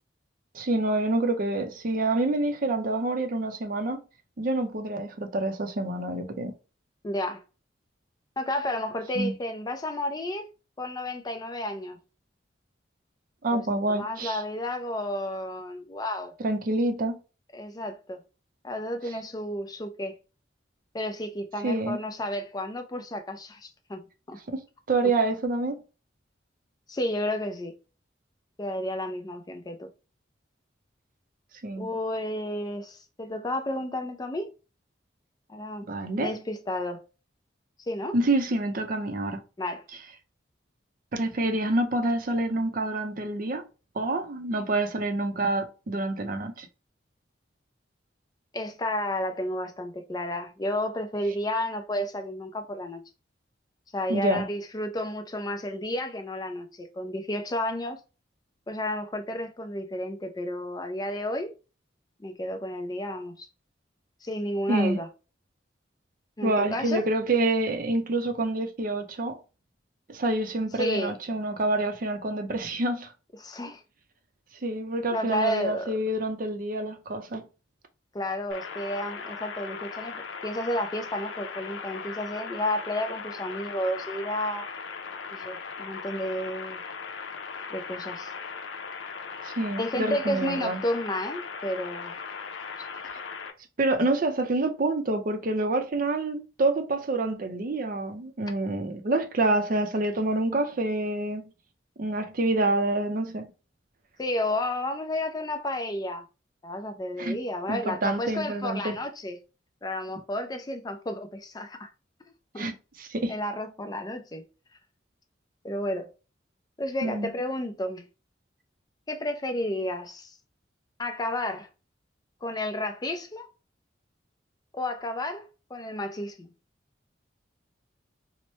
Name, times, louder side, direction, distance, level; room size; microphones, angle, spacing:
voice 1, 0.5-4.0 4.4-6.6 9.2-9.3 13.4-14.4 16.4-17.2 21.6-22.0 24.5-25.8 31.6-31.9 35.9-36.3 38.1-39.4 41.1-43.7 43.9-46.7 54.1-54.5 64.7-65.0 66.4-69.4 70.1-73.1 74.6-77.4 89.4-90.8 93.8-101.4 102.0-103.5 107.2-107.4 107.7-108.9 112.6-113.4 117.0-117.3, right 2 dB, 45° right, 0.5 m, -27 dB
voice 2, 7.0-7.4 8.4-10.5 10.8-12.0 13.5-13.6 13.9-16.3 17.5-18.2 18.6-20.2 20.9-24.4 26.9-27.7 28.6-29.9 31.8-34.5 35.5-35.9 36.2-37.0 37.9-38.2 39.6-39.8 48.5-53.0 53.9-58.0 58.7-61.5 62.2-63.5 64.2-65.1 66.4-67.0 70.8-71.1 73.4-73.8 75.1-75.9 78.1-80.1 80.4-84.7 85.3-86.8 87.7-88.3 89.8-92.1 104.2-106.2 106.6-109.4 109.8-111.9 112.5-112.7 113.3-114.4 115.6-116.1 116.8-118.0 119.1-120.3 121.0-121.7 122.4-123.5 124.7-126.5, left 1 dB, 20° left, 0.4 m, -32 dB
sound 1, 78.5-93.5, left 5 dB, 85° left, 0.6 m, -38 dB
3.1 x 2.1 x 4.1 m
head